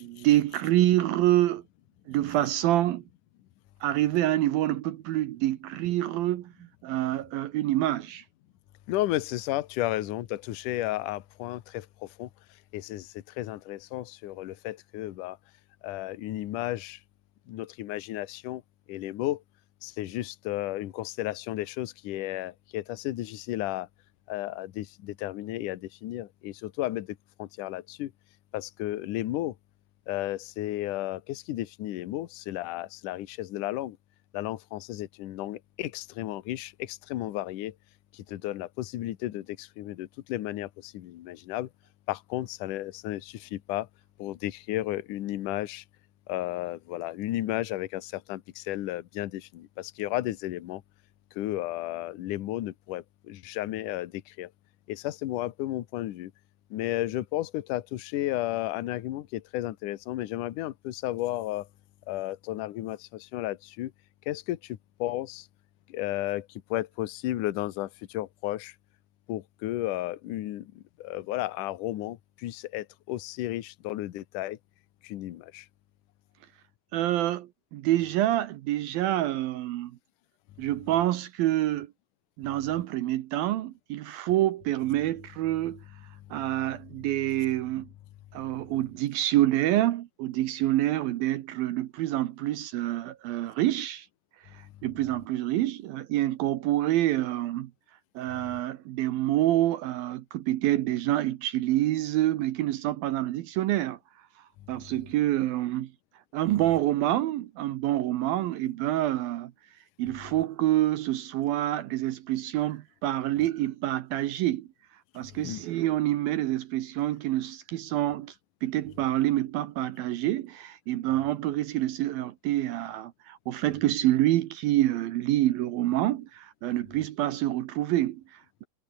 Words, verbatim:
décrire de façon, arriver à un niveau où on ne peut plus décrire euh, euh, une image. Non, mais c'est ça, tu as raison, tu as touché à, à un point très profond et c'est très intéressant sur le fait que bah, euh, une image, notre imagination et les mots, c'est juste euh, une constellation des choses qui est, qui est assez difficile à, à, à dé déterminer et à définir et surtout à mettre des frontières là-dessus parce que les mots, euh, c'est euh, qu'est-ce qui définit les mots? C'est la, c'est la richesse de la langue. La langue française est une langue extrêmement riche, extrêmement variée, qui te donne la possibilité de t'exprimer de toutes les manières possibles et imaginables. Par contre, ça, ça ne suffit pas pour décrire une image, euh, voilà, une image avec un certain pixel bien défini, parce qu'il y aura des éléments que euh, les mots ne pourraient jamais euh, décrire. Et ça, c'est un peu mon point de vue. Mais je pense que tu as touché euh, un argument qui est très intéressant, mais j'aimerais bien un peu savoir euh, euh, ton argumentation là-dessus. Qu'est-ce que tu penses Euh, qui pourrait être possible dans un futur proche pour que euh, une, euh, voilà, un roman puisse être aussi riche dans le détail qu'une image? euh, Déjà, déjà euh, je pense que dans un premier temps, il faut permettre à des, euh, au dictionnaire, au dictionnaire d'être de plus en plus euh, euh, riche. de plus en plus riche, euh, et incorporer euh, euh, des mots euh, que peut-être des gens utilisent, mais qui ne sont pas dans le dictionnaire. Parce que euh, un bon roman, un bon roman, eh ben, euh, il faut que ce soit des expressions parlées et partagées. Parce que si on y met des expressions qui, ne, qui sont peut-être parlées, mais pas partagées, eh ben, on peut risquer de se heurter à au fait que celui qui euh, lit le roman euh, ne puisse pas se retrouver.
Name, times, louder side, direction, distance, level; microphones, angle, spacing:
voice 1, 0.0-1.6 2.1-3.0 3.8-6.5 6.8-8.2 76.9-79.9 80.6-81.9 82.4-85.8 86.3-87.9 88.3-94.1 94.5-97.7 98.2-104.0 104.7-105.9 106.3-109.5 110.0-114.7 115.2-118.3 118.6-128.6, right 14 dB, 75° right, 2.2 m, -27 dB
voice 2, 8.9-12.3 12.7-15.4 15.8-17.0 17.5-18.6 18.9-19.4 19.8-23.9 24.3-27.1 27.4-28.1 28.5-29.5 30.1-34.0 34.3-37.7 38.1-41.7 42.1-43.9 44.2-45.8 46.3-50.8 51.4-54.5 54.9-56.3 56.7-61.7 62.1-63.9 64.3-65.5 65.9-68.7 69.3-74.6 75.0-75.7 115.4-115.6, left 15 dB, 70° left, 2.0 m, -33 dB
omnidirectional pair, 5.3 m